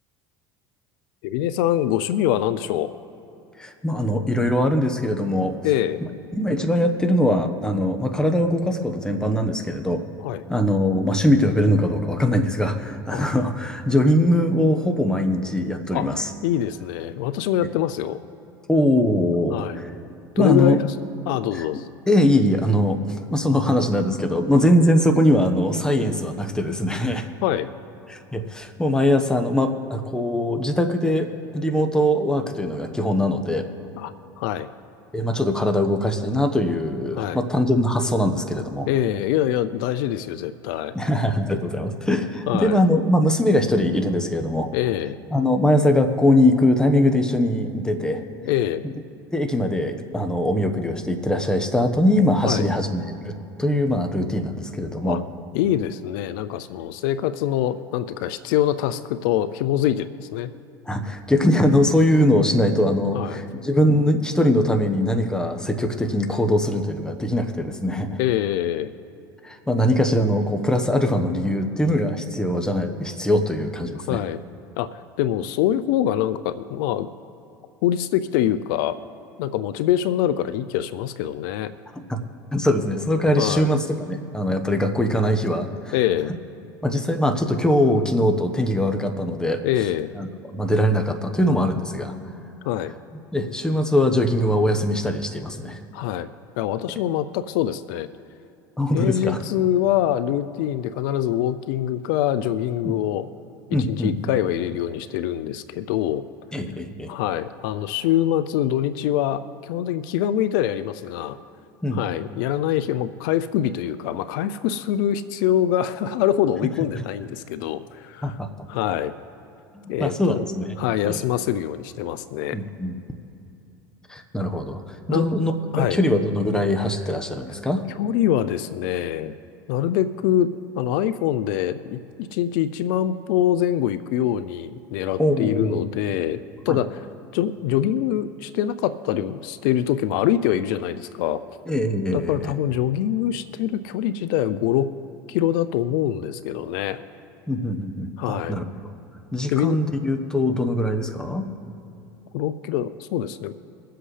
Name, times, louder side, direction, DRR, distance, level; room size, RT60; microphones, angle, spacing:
voice 1, 1.2-2.9 5.6-6.0 10.2-10.4 13.1-13.3 15.9-16.1 16.4-18.2 19.5-19.8 20.4-20.9 21.3-21.9 27.4-27.7 34.0-34.7 37.1-37.4 38.9-40.9 42.5-42.8 44.7-45.2 48.5-48.8 52.4-52.7 55.0-55.2 55.5-60.5 63.1-63.4 68.2-68.9 74.1-74.4 74.8-77.1 77.8-79.0 79.4-81.7 83.4-83.7 85.9-86.3 89.6-90.1 92.6-92.9 95.9-96.3 96.6-98.1 98.9-103.3 103.9-106.2 107.1-111.4 111.9-118.4 118.7-119.1 119.9-120.5 120.8-122.6 125.1-125.2 125.7-126.0 127.9-129.4 129.7-130.5 130.7-136.9 137.3-141.4 142.1-144.9 145.3-147.0 148.2-148.6 149.5-149.8 152.3-153.6, left 11 dB, 70° left, 14 dB, 0.5 m, -24 dB
voice 2, 3.6-5.5 6.3-10.0 10.5-16.3 18.7-19.9 20.4-20.8 21.5-21.7 22.1-27.3 28.1-33.7 35.1-38.9 40.9-44.7 45.3-48.2 49.3-55.2 60.9-68.2 69.4-74.2 82.1-82.2 82.5-85.9 86.8-89.6 90.2-92.1 93.3-95.8 98.8-99.4 102.8-103.0 103.7-104.3 106.5-107.1 111.8-112.0 118.2-118.5 119.7-120.8 121.0-121.2 122.5-122.9 124.1-124.8 125.1-127.8 135.2-135.9 136.7-136.8 141.7-142.5 147.5-148.6 149.3-151.5, left 1 dB, 5° left, 5 dB, 1.2 m, -22 dB
23.0 x 7.8 x 3.3 m, 2.8 s
hypercardioid pair, 90°, 11 cm